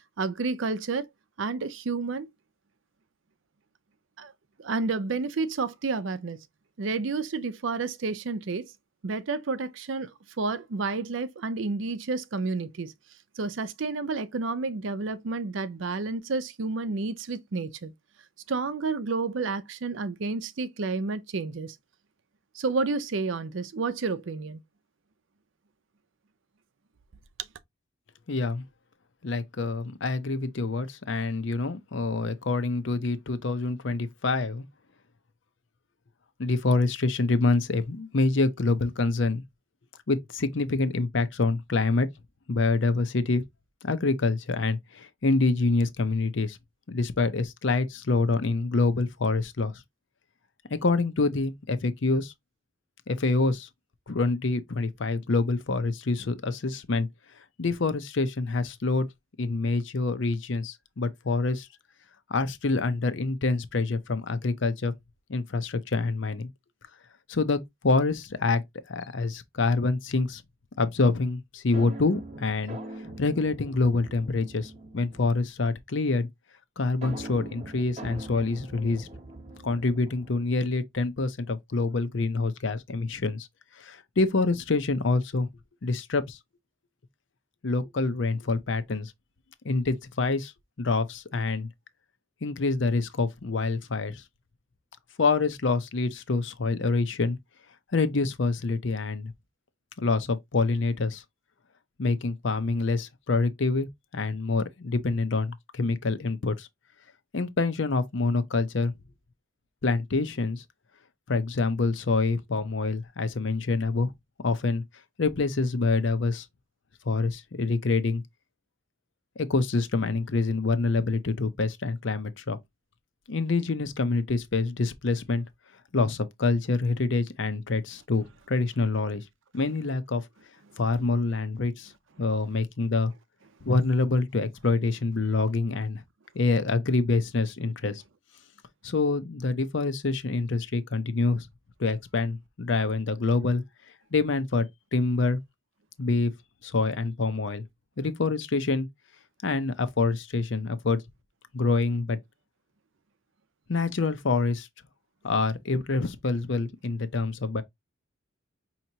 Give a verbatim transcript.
agriculture, and human and the benefits of the awareness: reduced deforestation rates, better protection for wildlife and indigenous communities, so sustainable economic development that balances human needs with nature, stronger global action against the climate changes. So what do you say on this? What's your opinion? Yeah, like um, I agree with your words, and you know, uh, according to the two thousand twenty-five, deforestation remains a major global concern with significant impacts on climate, biodiversity, agriculture, and indigenous communities, despite a slight slowdown in global forest loss. According to the F A Qs, F A O's twenty twenty-five Global Forest Resource Assessment, deforestation has slowed in major regions, but forests are still under intense pressure from agriculture, infrastructure, and mining. So the forests act as carbon sinks, absorbing C O two and regulating global temperatures. When forests are cleared, carbon stored in trees and soil is released, contributing to nearly ten percent of global greenhouse gas emissions. Deforestation also disrupts local rainfall patterns, intensifies droughts, and increase the risk of wildfires. Forest loss leads to soil erosion, reduced fertility, and loss of pollinators, making farming less productive and more dependent on chemical inputs. Expansion of monoculture plantations, for example, soy, palm oil, as I mentioned above, often replaces biodiverse forest, degrading ecosystem and increasing vulnerability to pest and climate shock. Indigenous communities face displacement, loss of culture, heritage, and threats to traditional knowledge. Many lack of formal land rights, uh, making the vulnerable to exploitation, logging, and a- agribusiness interests. So the deforestation industry continues to expand, driving the global demand for timber, beef, soy, and palm oil. Reforestation and afforestation efforts growing, but natural forests are irreversible in the terms of bi-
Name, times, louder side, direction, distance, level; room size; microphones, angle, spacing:
voice 1, 0.2-1.1 1.4-2.3 4.2-4.3 4.6-6.4 6.8-8.7 9.0-12.9 13.4-17.9 18.5-21.8 22.5-24.6, right 3 dB, 70° right, 0.5 m, -30 dB
voice 2, 28.3-28.6 29.2-34.7 36.4-39.4 40.1-42.1 42.5-43.4 43.8-46.6 46.9-49.7 50.8-52.3 53.1-53.7 54.1-57.1 57.6-59.1 59.4-61.7 62.3-64.9 65.3-66.5 67.3-68.6 68.9-70.4 70.8-72.8 73.2-76.3 76.8-79.1 79.6-83.5 83.8-85.5 85.8-86.4 87.6-89.1 89.6-90.5 90.8-91.7 92.4-94.2 95.2-97.4 97.9-99.3 100.0-101.2 102.0-103.9 104.1-106.7 107.3-108.9 109.8-110.6 111.3-114.1 114.4-114.8 115.2-116.4 117.1-118.2 119.4-122.6 123.3-125.4 125.9-129.2 129.5-130.2 130.8-131.9 132.2-133.1 133.6-136.0 136.3-138.0 138.8-141.5 141.8-143.6 144.1-145.4 146.0-146.3 146.6-147.6 148.0-148.9 149.4-151.0 151.5-152.2 153.7-154.7 155.2-157.6, left 3 dB, 65° left, 0.6 m, -26 dB
sound 1, 71.7-75.5 77.0-80.6, right 2 dB, 30° right, 1.0 m, -42 dB
5.5 x 2.9 x 2.8 m
head